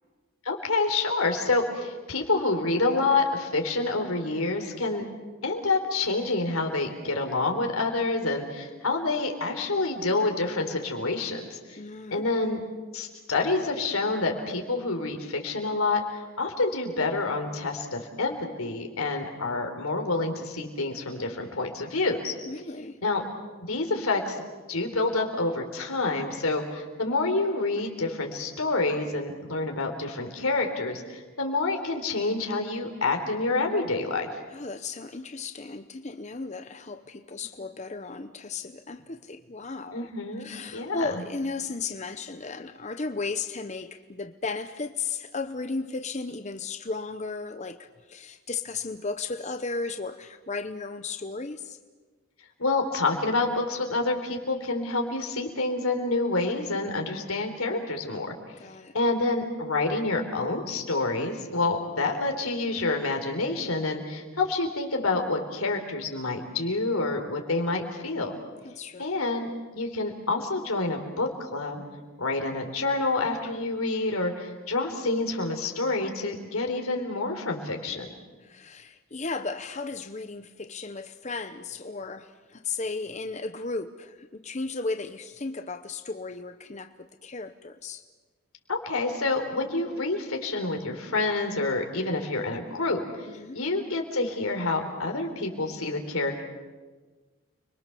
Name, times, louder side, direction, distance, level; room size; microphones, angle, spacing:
voice 1, 0.4-5.0 5.4-11.8 12.1-12.6 12.9-22.3 23.0-23.2 23.6-24.4 24.7-34.4 39.9-41.2 52.6-58.3 58.9-68.3 69.0-71.8 72.2-78.1 88.7-93.3 93.5-96.4, left 3 dB, 90° left, 3.9 m, -28 dB
voice 2, 11.8-12.2 22.5-23.0 34.5-40.1 40.4-51.8 58.6-58.9 68.6-69.1 78.4-88.0 93.3-93.6, left 3 dB, 35° left, 0.8 m, -35 dB
30.0 x 23.5 x 7.0 m
head